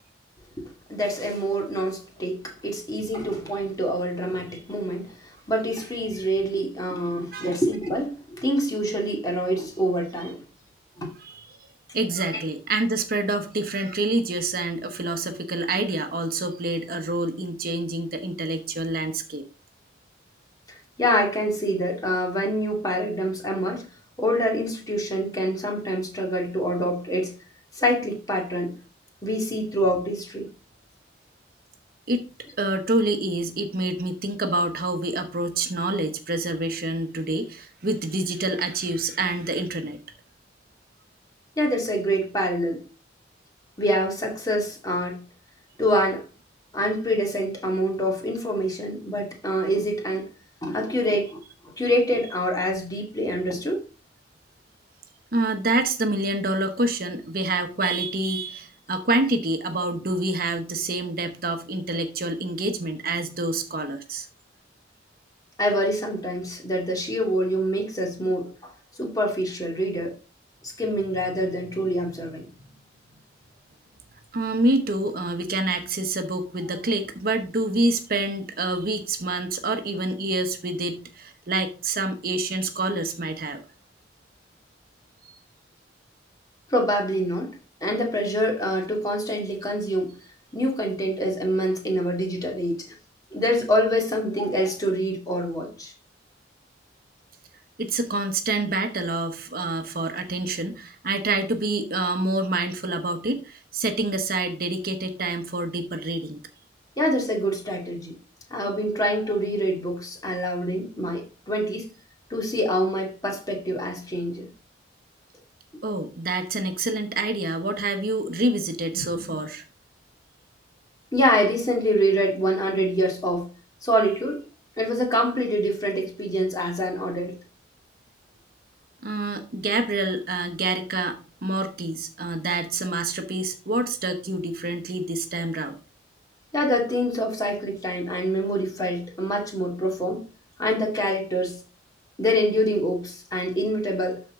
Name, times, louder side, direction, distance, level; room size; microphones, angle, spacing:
voice 1, 0.6-10.4 11.0-11.1 20.7-23.9 24.2-27.3 27.7-28.7 29.2-30.5 41.6-42.8 43.8-45.2 45.8-46.2 46.7-50.3 50.6-53.8 65.6-68.7 69.0-70.1 70.6-72.5 86.7-87.6 87.8-90.2 90.5-93.0 93.3-95.9 107.0-108.2 108.5-111.9 112.3-114.5 115.7-115.8 118.9-119.0 119.3-119.4 121.1-123.5 123.8-124.4 124.8-127.4 136.5-140.2 140.6-141.6 142.2-144.2, equal, 20° left, 2.1 m, -25 dB
voice 2, 11.9-19.4 32.1-32.2 32.6-40.0 55.3-64.3 74.3-83.6 97.8-106.4 115.8-119.6 129.0-135.7, right 2 dB, 50° right, 1.0 m, -27 dB
12.5 x 4.4 x 3.7 m
head